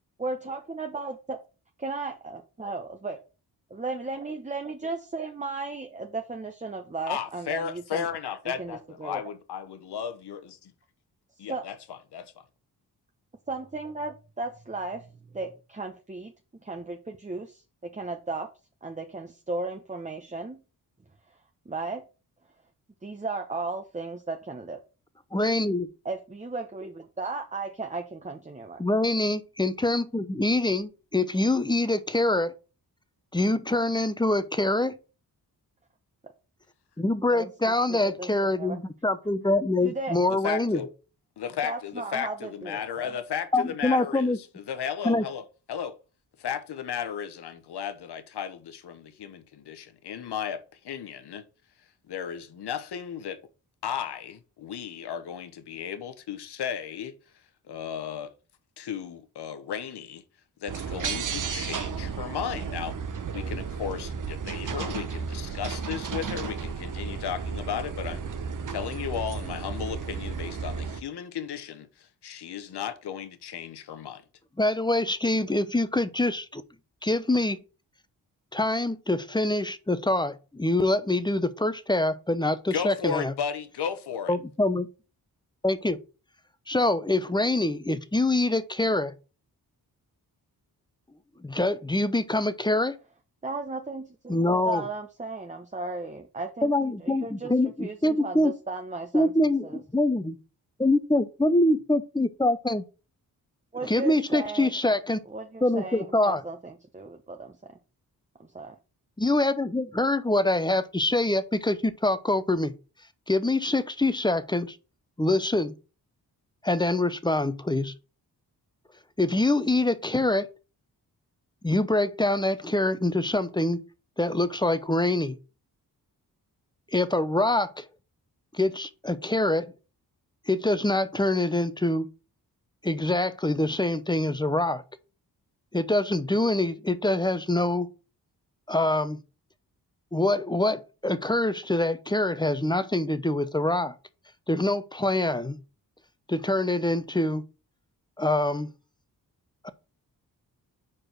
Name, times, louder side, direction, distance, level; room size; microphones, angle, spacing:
voice 1, 0.2-1.4 1.8-3.2 3.7-8.1 8.6-9.2 11.5-11.6 13.5-16.3 16.6-18.5 18.8-20.6 21.7-22.0 23.0-24.8 26.0-28.8 37.3-38.8 39.8-40.2 41.6-43.1 93.4-97.5 97.8-99.3 99.6-99.8 103.7-104.7 105.3-107.6 108.4-108.8, right 3 dB, 20° right, 0.9 m, -35 dB
voice 2, 7.1-10.6 11.4-12.4 40.4-40.9 41.4-45.4 45.7-45.9 46.4-51.4 52.1-53.4 53.8-57.2 57.7-58.3 58.8-60.2 60.6-62.9 63.3-68.2 68.7-74.2 82.7-84.4, left 8 dB, 80° left, 1.0 m, -34 dB
voice 3, 25.3-25.9 28.8-32.5 33.3-35.0 37.0-40.8 43.5-44.4 45.0-45.2 74.6-76.6 77.0-77.6 78.5-83.3 84.3-84.9 85.6-86.0 86.7-89.1 91.4-93.0 94.3-94.8 96.6-98.5 99.1-99.6 99.9-100.3 100.8-102.8 103.8-105.2 105.6-106.4 109.2-112.7 113.3-114.8 115.2-115.7 116.6-117.9 119.2-120.5 121.6-123.8 124.2-125.4 126.9-127.8 128.5-129.7 130.5-132.1 132.8-134.8 135.7-137.9 138.7-139.2 140.1-143.9 144.5-145.6 146.3-147.4 148.2-148.7 149.6-149.7, left 2 dB, 10° left, 0.7 m, -25 dB
sound 1, 60.7-71.0, right 6 dB, 50° right, 0.9 m, -33 dB
4.9 x 4.6 x 5.9 m
cardioid pair, 65°, 39 cm